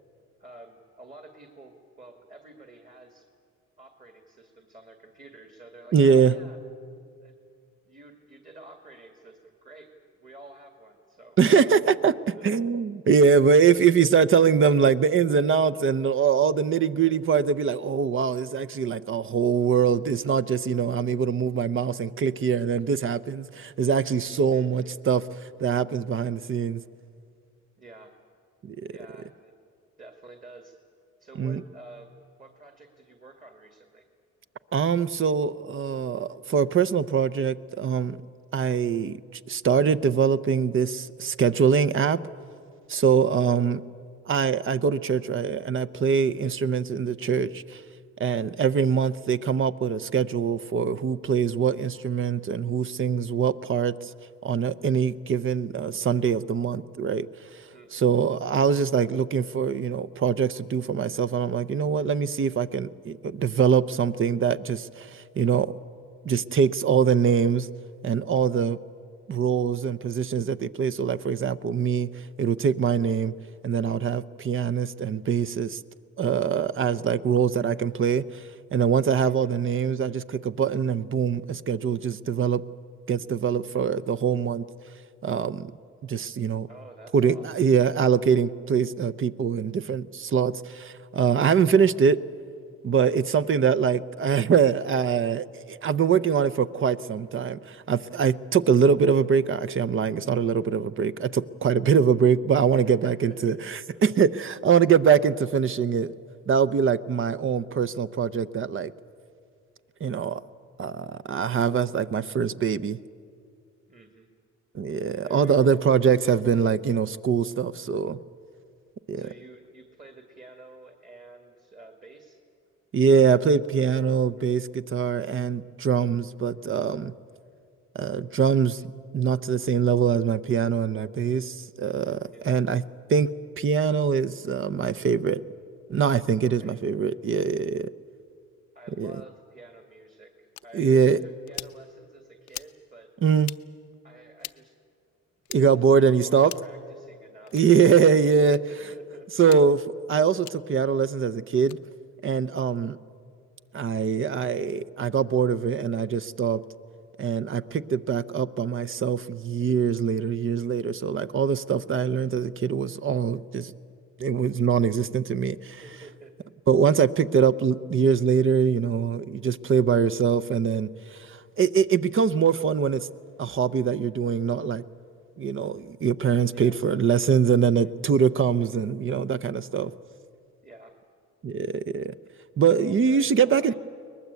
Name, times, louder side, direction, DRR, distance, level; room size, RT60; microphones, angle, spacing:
voice 1, 0.4-3.3 3.8-6.6 7.2-7.4 7.8-9.9 10.2-11.4 11.8-12.0 12.3-12.5 24.5-25.0 27.8-28.2 28.9-29.6 30.0-30.8 31.2-34.1 46.4-46.5 57.7-58.1 79.2-79.5 86.7-87.7 102.7-103.8 113.9-114.3 115.2-116.1 119.1-122.4 132.3-132.6 136.4-136.8 138.7-143.1 144.0-144.8 145.6-147.6 147.9-148.1 148.5-149.5 165.7-166.3 176.5-177.0 177.5-178.0 180.6-181.0 182.8-183.7, right 2 dB, 25° right, 4 dB, 2.2 m, -49 dB
voice 2, 5.9-6.3 11.4-12.1 12.4-25.3 25.6-26.8 28.6-28.8 31.4-31.6 34.7-38.2 38.5-39.2 39.5-42.2 42.9-43.8 44.3-47.8 48.2-54.1 54.4-57.3 57.9-65.7 66.2-67.7 68.0-68.8 69.3-72.1 72.4-73.3 73.6-75.8 76.2-78.4 78.7-82.6 83.1-84.6 85.2-85.7 86.0-86.7 87.1-92.2 92.8-106.1 106.5-108.9 110.0-110.4 110.8-113.0 114.7-118.2 119.1-119.2 122.9-127.1 127.9-128.8 129.1-132.2 132.4-132.8 133.1-135.4 135.9-137.9 139.0-139.1 140.7-141.2 143.2-143.5 145.5-146.5 147.5-148.6 149.4-149.8 150.1-151.8 152.2-153.0 153.7-156.6 157.2-163.7 164.2-165.8 166.7-170.9 171.2-173.1 173.4-174.8 175.4-179.9 181.4-182.1 182.6-183.7, right 7 dB, 45° right, 15 dB, 0.7 m, -23 dB
Electric Blanket Switch, 140.5-140.7 141.5-141.8 142.5-142.7 143.4-143.6 144.4-144.6 145.4-145.6 146.4-146.7 147.5-147.7 148.5-148.6 149.4-149.6 150.4-150.6 151.6-151.8, left 14 dB, 70° left, 0.6 m, -39 dB
22.5 x 20.0 x 8.2 m, 2.3 s
cardioid pair, 90°, 30 cm